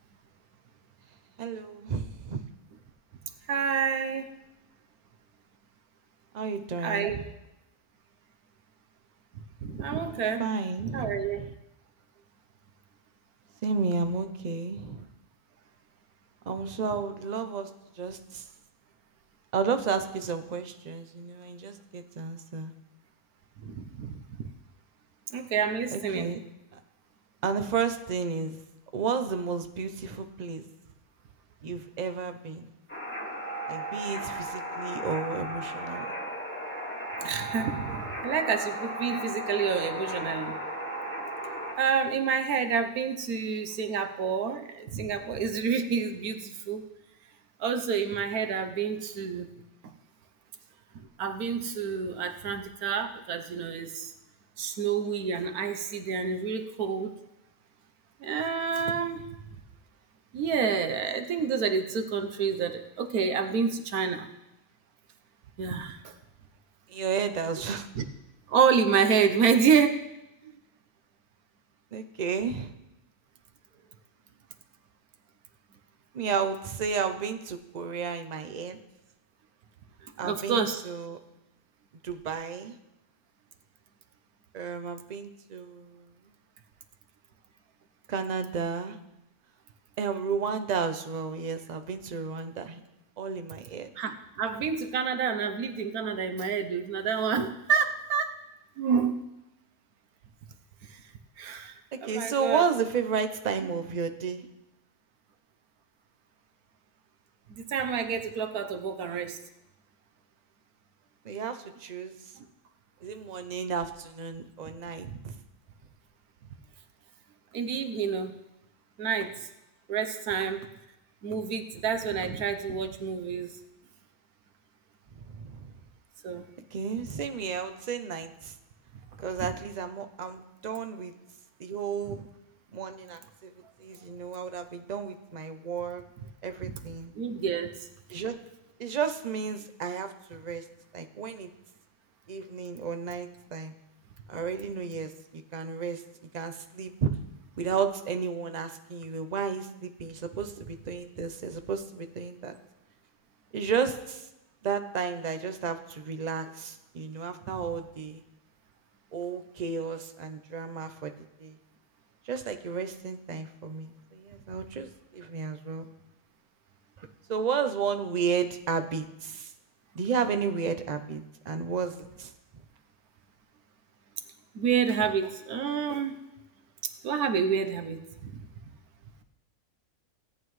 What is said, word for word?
Hello, Hi. how you doing? Hi. I'm okay. How are Fine. you? Same here, I'm okay. I'm sure I would love us to just I would love to ask you some questions, you know, and just get to answer. Okay, I'm listening. Okay. And the first thing is, what's the most beautiful place you've ever been? Like be it physically or emotionally. I like as you put me physically or emotionally. Um, in my head, I've been to Singapore. Singapore is really beautiful. Also, in my head, I've been to I've been to Atlantica because you know it's snowy and icy there and really cold. Um, yeah, I think those are the two countries that. Okay, I've been to China. Yeah, In your head as well. all in my head, my dear. Okay. Me, I would say I've been to Korea in my head. I've Of been course. to Dubai. Um, I've been to Canada, um, Rwanda as well. Yes, I've been to Rwanda. All in my head. Ha, I've been to Canada and I've lived in Canada in my head with another one. Oh Okay, my so god. what's the favorite time of your day? The time I get to clock out of work and rest. You have to choose. Is it morning, afternoon, or night? In the evening, no. Night, rest time, movie. That's when I try to watch movies. So Okay, same here. I would say night, because at least I'm mo- I'm done with the whole morning activities. You know, I would have been done with my work, everything. you get It just it just means I have to rest. Like when it's evening or night time, I already know yes, you can rest, you can sleep without anyone asking you why are you sleeping. You're supposed to be doing this, you're supposed to be doing that. It's just that time that I just have to relax, you know, after all the all chaos and drama for the day. Just like a resting time for me. So yes, I'll choose evening as well. So what's one weird habit? Do you have any weird habits? And was it weird habits. Um, do I have a weird habit?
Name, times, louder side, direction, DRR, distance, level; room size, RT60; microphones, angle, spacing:
voice 1, 1.4-2.4 6.3-7.2 10.0-11.5 13.6-15.1 16.5-17.7 18.0-18.4 19.5-22.7 25.9-26.4 26.7-26.8 27.4-28.6 28.9-30.6 31.6-32.7 33.7-36.1 66.9-67.9 70.4-70.6 71.9-72.7 76.1-78.8 80.2-81.2 82.0-82.7 84.5-86.1 88.1-89.0 90.0-92.8 93.2-93.9 101.9-104.4 111.2-112.2 113.0-115.3 125.3-125.6 126.7-128.5 129.2-131.1 131.6-132.3 132.7-133.5 133.8-136.0 136.4-137.1 138.1-138.4 138.8-140.6 140.9-141.5 142.3-143.7 144.3-146.0 146.3-147.1 147.6-152.6 153.5-154.3 154.6-158.2 159.1-161.6 162.2-165.9 167.0-169.5 169.9-172.3, right 6 dB, 45° right, 7 dB, 0.6 m, -32 dB
voice 2, 3.5-4.3 6.8-7.2 9.6-10.4 10.9-11.4 23.6-24.2 25.3-26.3 37.2-40.6 41.8-46.9 47.6-49.5 50.9-54.1 54.6-57.1 58.2-59.3 60.3-64.3 65.6-66.2 68.0-68.1 68.5-70.0 80.2-80.8 94.0-98.3 98.8-99.2 100.9-101.0 101.4-102.6 103.6-103.7 107.5-109.4 115.0-115.2 117.5-118.3 119.0-119.5 119.9-120.7 121.2-123.6 126.2-126.4 136.6-136.7 137.1-137.7 174.5-176.3 177.0-178.3, right 6 dB, 90° right, 8 dB, 1.3 m, -28 dB
sound 1, 32.9-41.8, right 1 dB, 10° left, 1.7 m, -35 dB
17.0 x 9.1 x 3.2 m, 0.92 s
omnidirectional pair, 1.5 m